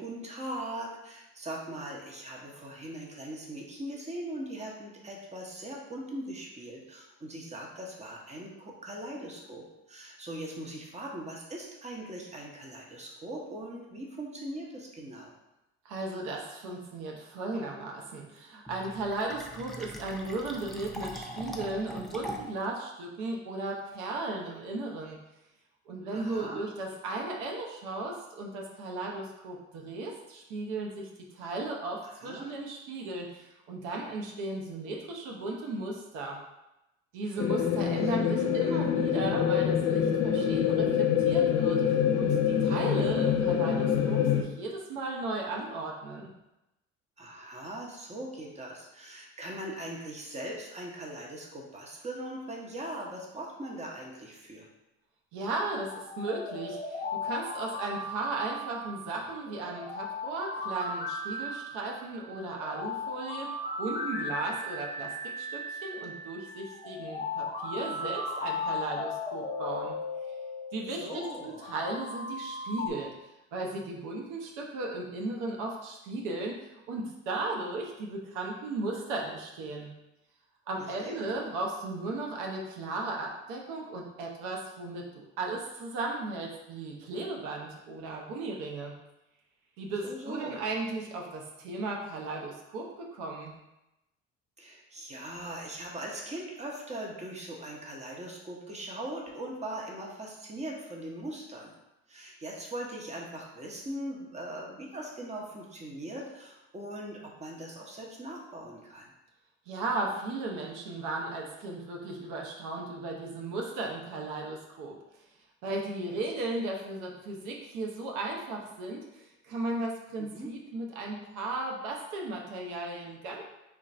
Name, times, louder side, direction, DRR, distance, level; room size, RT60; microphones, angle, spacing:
voice 1, 0.0-15.3 26.1-26.6 32.0-32.5 38.3-38.8 47.2-54.7 70.9-71.6 81.0-81.2 90.0-90.6 94.6-101.7 102.1-109.1 120.2-120.5, right 1 dB, 20° right, -1 dB, 1.0 m, -40 dB
voice 2, 15.8-25.2 25.9-31.1 31.3-36.4 37.1-46.3 55.3-63.5 63.8-70.0 70.7-73.1 73.5-76.6 76.9-79.9 80.7-88.9 89.8-93.5 109.7-115.2 115.6-123.4, right 2 dB, 85° right, 0 dB, 0.8 m, -36 dB
Fill (with liquid), 18.7-22.7, equal, ahead, 0.4 m, -41 dB
sound 1, 37.4-44.4, left 8 dB, 60° left, 0.6 m, -26 dB
sound 2, 55.7-72.9, left 2 dB, 30° left, 0.8 m, -37 dB
3.6 x 2.5 x 4.2 m, 0.93 s
cardioid pair, 95°, 30 cm